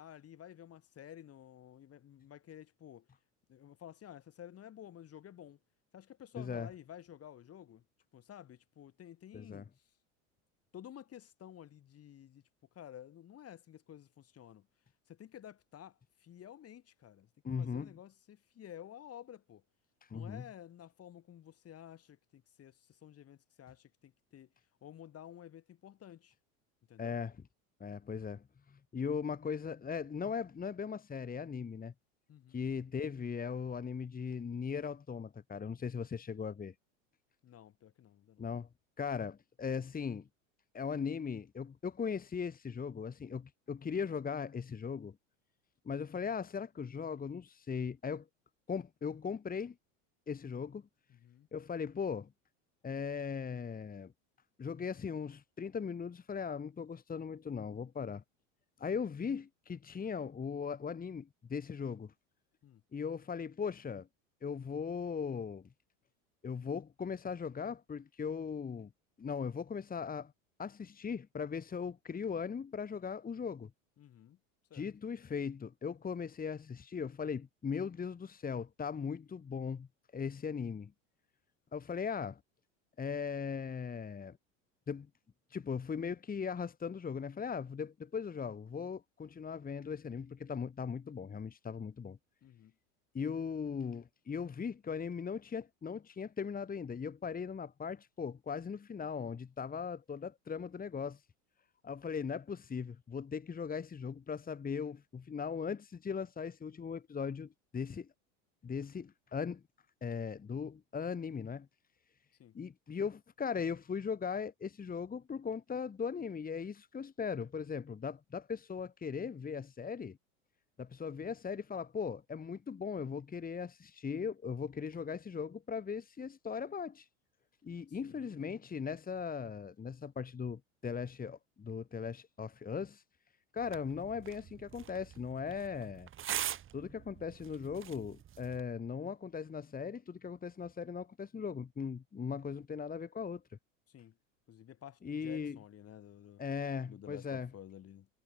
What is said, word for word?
ali, vai ver uma série no, e vai, vai querer, tipo... Eu vou falar assim, ah, essa série não é boa, mas o jogo é bom. Você acha que a pessoa vai lá e vai jogar o jogo? Tipo, sabe? Tipo, tem... tem é. toda uma questão ali de, de, tipo, cara, não é assim que as coisas funcionam. Você tem que adaptar fielmente, cara. Você tem que uhum. fazer o negócio ser fiel à obra, pô. Não uhum. é na forma como você acha que tem que ser, a sucessão de eventos que você acha que tem que ter, ou mudar um evento importante. Entendeu? É, é, pois é. E uma coisa, é, não, é, não é bem uma série, é anime, né? Uhum. Que teve, é o anime de Nier Automata, cara. Eu não sei se você chegou a ver. Não, pior que não. Ainda não. Não? Cara, é assim, é um anime, eu, eu conheci esse jogo, assim, eu, eu queria jogar esse jogo, mas eu falei, ah, será que eu jogo? Eu não sei. Aí eu, com, eu comprei esse jogo, uhum. eu falei, pô, é... joguei assim uns trinta minutos e falei, ah, não tô gostando muito não, vou parar. Aí eu vi que tinha o, o anime desse jogo, hum. e eu falei, poxa, eu vou, eu vou começar a jogar porque eu, não, eu vou começar a assistir para ver se eu crio ânimo para jogar o jogo. Uhum. Dito e feito, eu comecei a assistir, eu falei, meu Deus do céu, tá muito bom esse anime. Aí eu falei, ah, é... De... tipo, eu fui meio que arrastando o jogo, né? Falei, ah, de... depois eu jogo, vou continuar vendo esse anime porque tá, mu... tá muito bom, realmente estava muito bom. Uhum. E, o... e eu vi que o anime não tinha, não tinha terminado ainda, e eu parei numa parte, pô, quase no final, onde tava toda a trama do negócio. Aí eu falei, não é possível, vou ter que jogar esse jogo pra saber o, o final antes de lançar esse último episódio desse, desse an, é, do anime, não é? Sim. E, e eu, cara, eu fui jogar esse jogo por conta do anime, e é isso que eu espero. Por exemplo, da, da pessoa querer ver a série, da pessoa ver a série e falar, pô, é muito bom, eu vou querer assistir, eu vou querer jogar esse jogo pra ver se a história bate. E, infelizmente, nessa, nessa parte do The Last, do The Last of Us, cara, não é bem assim que acontece. Não é... Tudo que acontece no jogo é, não acontece na série, tudo que acontece na série não acontece no jogo. Uma coisa não tem nada a ver com a outra. Sim, inclusive é parte e... de Jackson ali, né? Do, do, é, do The pois Last é. of Us ali.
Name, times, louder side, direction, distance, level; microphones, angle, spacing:
voice 1, 0.0-3.1 3.5-5.6 5.9-7.8 8.1-9.7 10.7-12.4 12.7-14.7 15.1-17.3 17.6-19.6 20.1-24.5 24.8-26.3 26.9-27.2 32.3-32.6 37.4-38.5 51.1-51.5 62.6-62.8 74.0-74.4 74.7-74.9 92.4-92.7 112.4-112.6 127.9-128.5 143.9-144.2 144.5-146.4 146.9-148.1, left 10 dB, 35° left, 3.5 m, -52 dB
voice 2, 6.3-6.7 9.3-9.6 17.4-17.9 20.0-20.4 27.0-27.3 27.8-31.9 32.5-36.7 38.4-38.7 39.0-40.3 40.7-45.2 45.8-48.3 48.7-49.7 50.3-50.8 51.5-52.3 52.8-54.1 54.6-58.2 58.8-62.1 62.9-64.1 64.4-65.7 66.4-68.9 69.2-70.3 70.6-73.7 74.7-80.9 81.7-82.4 83.0-84.4 84.9-85.1 85.5-92.2 93.1-101.2 101.8-108.1 108.6-109.6 110.0-111.7 112.5-120.2 120.8-127.1 127.6-133.0 133.5-136.1 136.7-143.4 145.0-145.6 146.4-147.5, left 6 dB, 20° left, 2.4 m, -39 dB
sound 1, 133.6-138.6, right 10 dB, 30° right, 1.4 m, -43 dB
hypercardioid pair, 95°, 39 cm